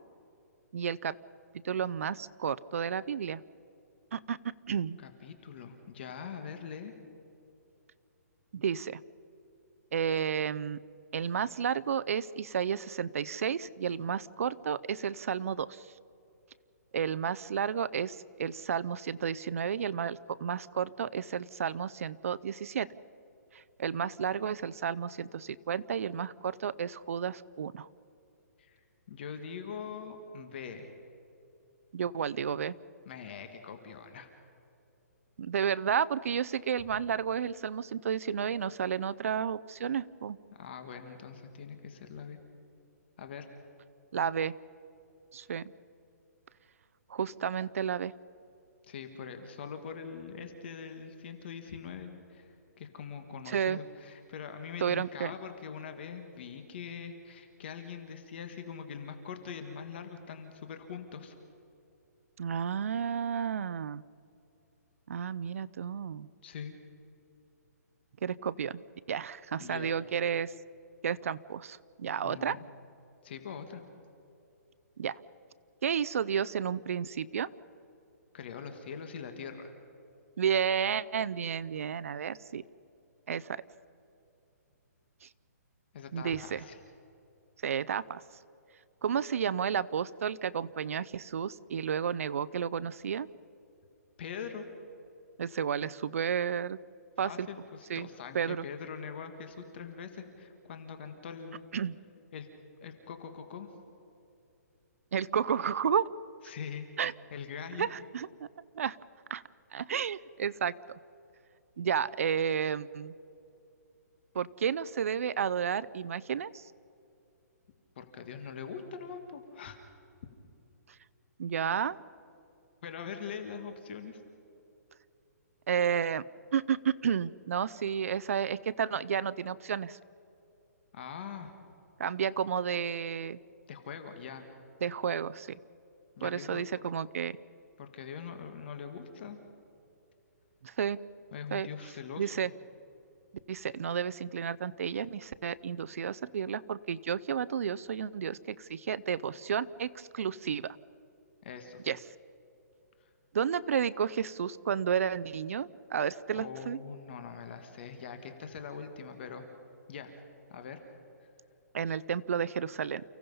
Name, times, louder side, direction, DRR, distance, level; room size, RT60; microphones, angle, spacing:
voice 1, 0.7-1.2 1.6-3.4 4.1-5.0 8.5-9.0 9.9-10.8 11.1-15.9 16.9-22.9 23.5-27.9 31.9-32.8 35.4-40.4 44.1-44.5 45.3-45.6 47.1-48.1 53.5-53.8 54.8-55.3 62.4-64.0 65.1-66.3 68.2-68.8 69.1-70.5 71.0-72.6 75.0-75.2 75.8-77.5 80.4-82.6 83.3-83.6 85.2-85.3 86.1-86.6 87.6-88.2 89.0-93.3 95.4-96.8 97.2-97.5 97.9-98.1 98.3-98.6 101.7-101.9 105.1-106.1 107.0-107.1 107.8-108.3 108.8-109.0 109.3-109.4 109.7-110.7 111.8-113.1 114.3-116.6 121.4-122.0 125.7-126.2 126.5-130.0 132.0-133.4 134.8-135.6 136.2-137.4 140.6-141.0 141.5-141.7 142.2-142.5 143.5-150.8 151.9-152.0 153.3-156.8 161.7-163.0, right 8 dB, 55° right, 17 dB, 0.5 m, -32 dB
voice 2, 5.0-6.9 28.6-28.8 29.1-30.9 33.0-34.3 40.5-42.4 43.2-43.5 48.8-61.3 66.4-66.7 69.6-70.0 72.2-72.6 73.2-73.8 78.3-79.7 85.9-86.8 94.2-94.7 97.2-101.6 102.3-102.5 102.8-103.7 106.4-106.9 107.3-107.9 117.9-119.8 122.8-124.2 130.9-131.5 133.7-134.4 136.2-136.6 137.8-139.4 141.3-142.3 151.4-151.8 153.0-153.1 156.3-159.4 159.9-160.1 160.5-160.8, left 6 dB, 40° left, 7 dB, 1.7 m, -43 dB
29.5 x 16.5 x 5.5 m, 2.7 s
hypercardioid pair, 170°, 9 cm